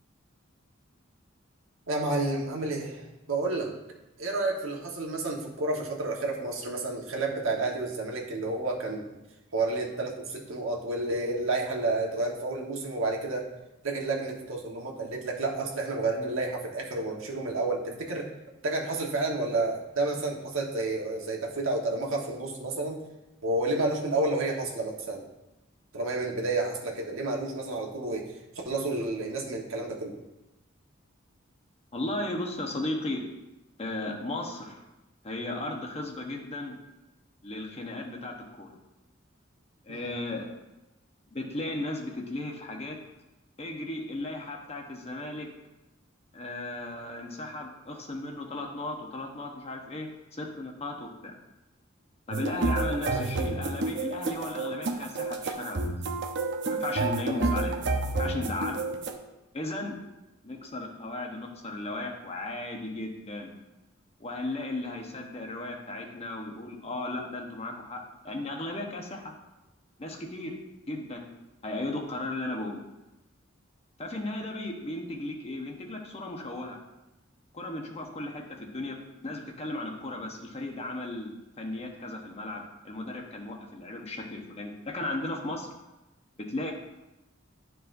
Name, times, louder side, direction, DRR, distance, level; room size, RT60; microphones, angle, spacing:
voice 1, 1.9-3.7 4.2-9.0 9.5-13.5 13.8-18.3 18.6-23.0 23.4-25.2 25.9-30.1 39.9-40.1 53.0-53.3 57.3-57.5, right 2 dB, 80° right, -1 dB, 1.3 m, -30 dB
voice 2, 31.9-33.3 33.8-34.8 35.2-36.8 37.4-38.7 39.8-40.5 41.3-43.0 43.6-45.5 46.3-51.4 52.3-55.9 56.7-57.8 58.2-58.8 59.5-60.0 60.4-63.5 64.2-69.3 70.0-70.6 70.9-71.3 71.6-72.8 74.0-76.8 77.5-85.7 86.4-86.7, left 2 dB, 30° left, 1 dB, 0.9 m, -35 dB
sound 1, 52.3-59.2, right 3 dB, 60° right, 0.7 m, -30 dB
11.5 x 4.7 x 2.6 m, 1.0 s
head